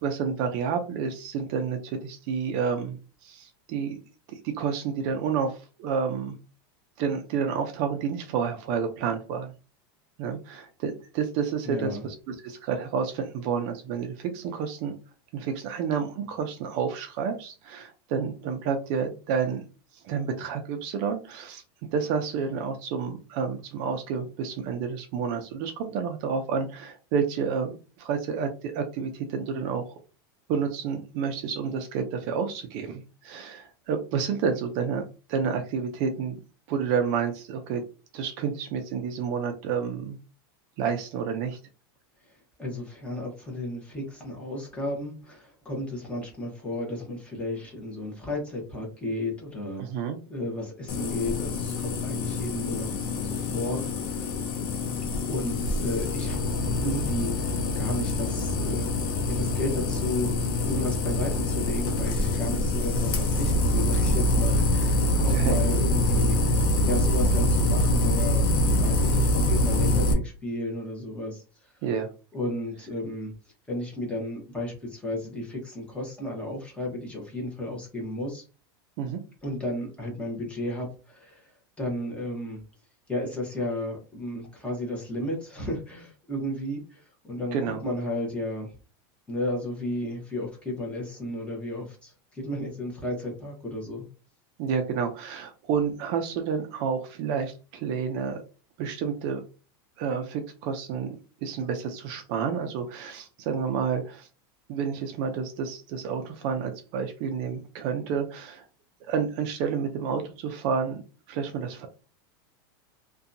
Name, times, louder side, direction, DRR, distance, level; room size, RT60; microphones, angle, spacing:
voice 1, 0.0-4.0 4.3-6.4 7.0-9.5 10.2-15.0 15.3-19.6 19.9-21.6 21.9-29.8 30.5-36.4 36.7-37.8 38.1-40.2 40.8-41.6 49.8-50.2 65.1-65.6 71.8-72.1 79.0-79.2 87.5-87.8 94.6-98.4 98.8-99.4 100.0-104.3 104.7-108.7 109.1-111.0 111.3-111.9, right 6 dB, 45° right, 5 dB, 0.4 m, -30 dB
voice 2, 11.6-12.0 42.6-49.8 50.3-54.3 55.3-56.4 56.8-58.9 59.3-60.4 60.6-68.4 68.7-71.7 72.3-73.3 73.7-78.4 79.4-81.5 81.8-82.6 83.1-87.6 87.8-88.7 89.3-94.1, left 1 dB, 10° left, -1 dB, 0.9 m, -33 dB
sound 1, 50.9-70.1, left 1 dB, 70° left, 0.6 m, -25 dB
2.7 x 2.2 x 2.5 m, 0.34 s
supercardioid pair, 155°, 12 cm